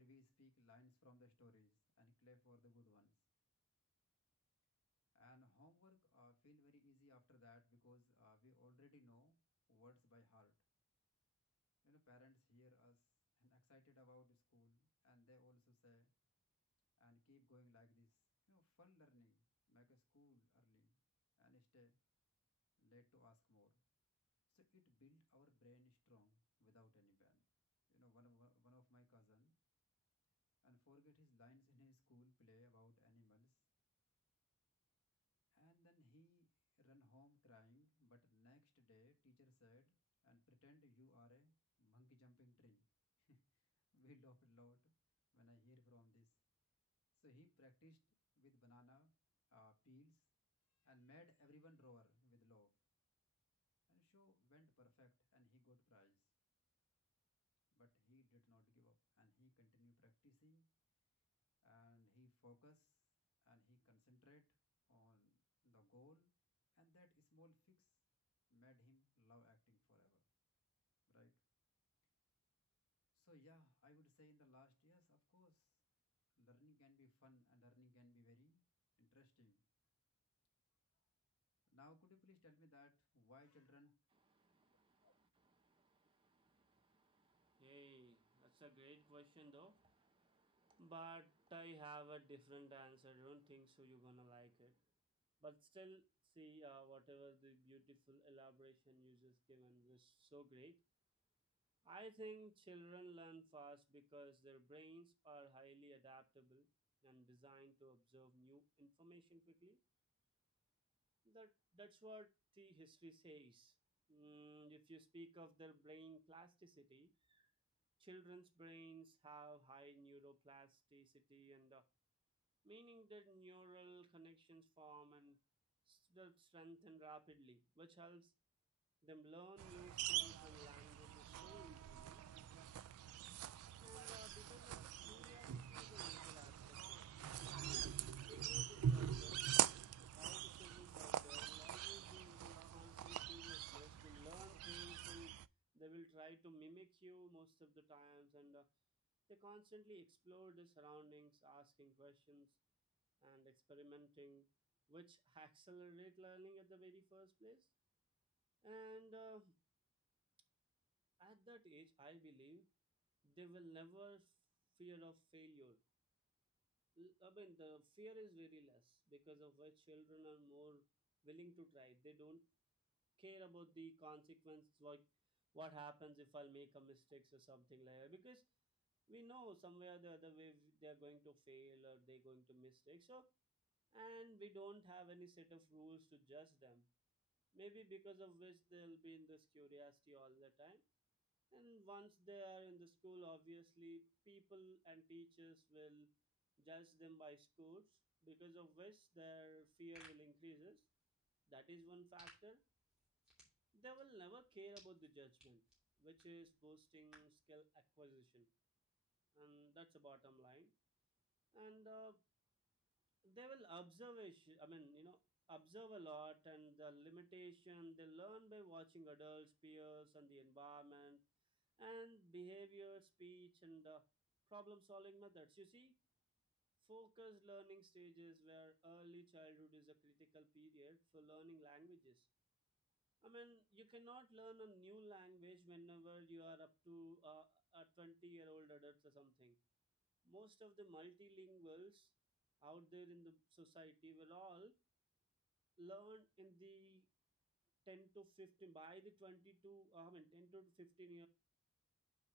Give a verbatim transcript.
We speak lines from the stories and clap for the good ones. And homework uh, feel very easy after that because uh, we already know words by heart. You know, parents hear us and excited about school, and they also say, and keep going like this. You know, fun learning, make a school early, and stay late to ask more. So it built our brain strong without any pain. You know, one of one of my cousin and forget his lines in his school play about animals, and then he ran home crying. But next day, teacher said, and pretend you are a monkey jumping tree. We laughed a lot when I hear from this. So he practiced with banana uh, peels and made everyone roar with love. And show went perfect and he got prize. But he did not give up and he continued practicing and he focus and he concentrate on the goal, and that small fix made him love acting forever, right? So yeah, I would say in the last years, of course, learning can be fun and learning can be very interesting. Now, could you please tell me that why children? Hey, that's a great question though. But I have a different answer. I don't think so. You're gonna like it. But still, see, uh, whatever the beautiful elaboration you just given was so great. I think children learn fast because their brains are highly adaptable and designed to absorb new information quickly. That that's what the history says. Mm, if you speak of their brain plasticity, children's brains have high neuroplasticity and uh, meaning that neural connections form and st- strengthen rapidly, which helps them learn new skills and languages so easily. And uh, because of curiosity is a major aspect of curious observe how the children out there will always be in the constant curiousness to learn things, and they will try to mimic you most of the times, and uh, they constantly explore the surroundings, asking questions and experimenting, which accelerate learning at the very first place. And uh, at that age, I believe they will never f- fear of failure. L- I mean, the fear is very less because of which children are more willing to try. They don't care about the consequences, like what happens if I'll make a mistakes or something like that. Because we know somewhere the other way they're going to fail or they're going to mistake. So, and we don't have any set of rules to judge them. Maybe because of which they'll be in this curiosity all the time. And once they are in the school, obviously people and teachers will judge them by scores, because of which their fear will increases. That is one factor. They will never care about the judgment, which is boosting skill acquisition, and that's the bottom line. And uh, they will observation. I mean, you know, observe a lot, and the limitation they learn by watching adults, peers, and the environment, and behavior, speech, and uh, problem solving methods. You see, focused learning stages where early childhood is a critical period for learning languages. I mean, you cannot learn a new language whenever you are up to uh, a twenty year old adult or something. Most of the multilinguals out there in the society were all learned in the ten to fifteen, by the twenty to uh, I mean ten to fifteen year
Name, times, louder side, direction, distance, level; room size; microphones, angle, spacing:
voice 1, 0.0-3.1 5.1-9.4 9.7-10.5 11.8-13.0 13.4-16.1 17.0-18.2 18.5-21.0 21.4-22.0 22.8-23.8 24.5-27.4 27.9-29.5 30.6-33.6 35.5-36.5 36.7-40.0 40.2-41.5 41.8-42.8 43.2-43.6 43.9-44.8 45.3-46.3 47.2-48.0 48.3-49.1 49.5-50.2 50.8-52.7 53.9-56.3 57.7-60.7 61.6-63.0 63.4-64.5 64.9-66.3 66.7-67.9 68.5-70.2 71.1-71.3 73.1-75.7 76.4-78.6 79.0-79.6 81.7-83.9 85.0-85.1, left 2 dB, 90° left, 1.5 m, -68 dB
voice 2, 84.4-85.1 85.4-94.8 95.4-96.0 96.3-100.8 101.8-106.7 107.0-109.8 111.2-112.3 112.5-113.7 114.1-117.5 118.0-121.8 122.6-125.4 125.9-128.3 129.0-132.2 133.8-137.0 137.4-137.9 138.2-139.4 140.2-145.4 145.7-148.7 149.3-152.5 153.2-154.5 154.9-157.7 158.6-159.5 161.2-162.7 163.2-164.3 164.8-165.8 167.0-170.8 171.2-172.4 173.2-175.0 175.5-178.4 179.1-183.3 183.9-186.8 187.5-190.8 191.5-196.1 196.6-197.8 198.2-200.8 201.5-202.6 203.7-205.6 206.0-208.5 209.3-210.7 211.5-212.2 213.2-215.2 215.5-221.2 221.8-224.0 224.5-225.9 226.8-232.3 233.2-239.6 240.2-242.1 242.6-244.7 245.8-247.1 247.9-251.3, right 2 dB, 20° right, 0.7 m, -59 dB
sound 1, 129.6-145.5, right 10 dB, 90° right, 0.3 m, -44 dB
sound 2, 199.6-207.4, right 1 dB, 5° right, 3.1 m, -69 dB
5.7 x 4.7 x 6.2 m
head